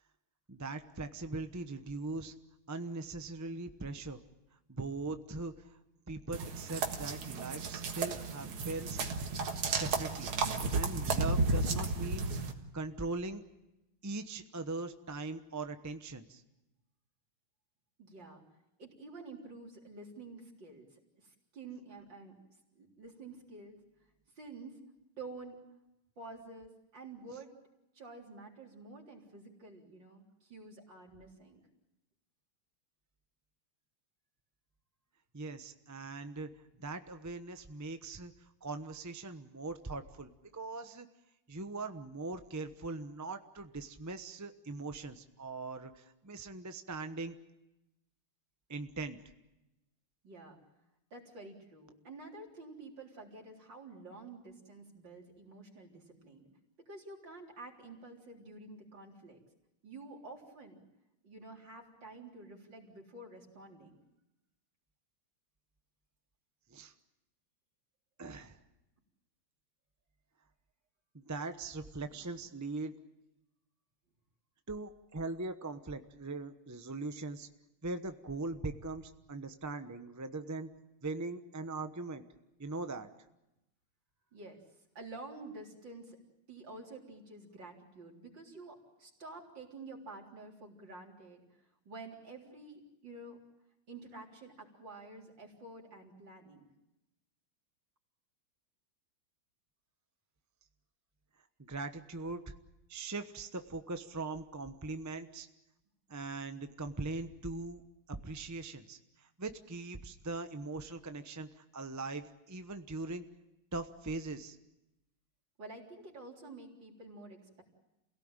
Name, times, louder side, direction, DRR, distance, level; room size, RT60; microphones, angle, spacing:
voice 1, 0.5-2.3 2.7-4.2 4.7-5.8 6.1-9.1 9.7-10.3 10.7-12.3 12.7-13.4 14.0-16.4 35.3-38.3 38.6-41.1 41.5-47.4 48.7-49.2 66.7-66.9 68.2-68.6 71.1-73.0 74.7-77.5 77.8-80.7 81.0-82.2 82.6-83.1 101.6-102.5 102.9-105.5 106.1-107.8 108.1-113.2 113.7-114.6, right 3 dB, 20° right, 8 dB, 0.4 m, -41 dB
sound 1, 6.3-12.5, right 3 dB, 85° right, 2.6 m, -33 dB
voice 2, 18.0-18.4 18.8-22.4 22.8-23.8 24.4-24.8 25.2-25.6 26.2-27.5 27.9-31.6 50.2-50.6 51.1-56.5 56.9-59.4 59.8-60.8 61.2-64.0 72.3-72.4 84.3-84.6 84.9-86.2 86.5-93.4 93.9-96.7 115.6-117.6, right 3 dB, 60° right, -1 dB, 4.5 m, -49 dB
28.5 x 17.5 x 8.9 m, 0.93 s
omnidirectional pair, 2.3 m